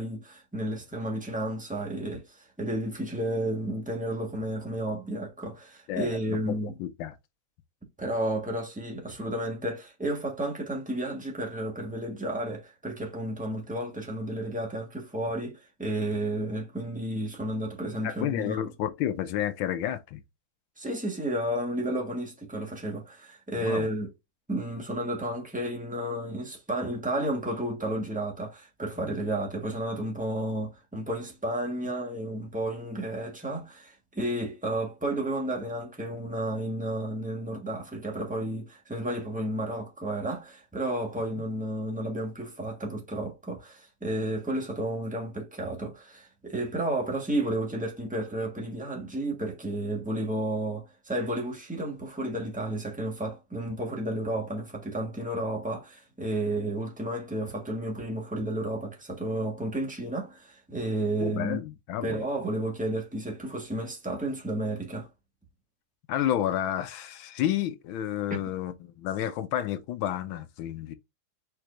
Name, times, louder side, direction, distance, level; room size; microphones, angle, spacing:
voice 1, 0.0-6.7 8.0-18.6 20.8-24.1 24.5-61.6 62.0-65.1, right 1 dB, 5° right, 1.0 m, -32 dB
voice 2, 6.5-7.2 18.0-20.2 23.6-23.9 29.0-29.1 61.2-62.2 66.1-70.9, left 11 dB, 75° left, 1.4 m, -31 dB
4.5 x 4.4 x 2.4 m
omnidirectional pair, 2.3 m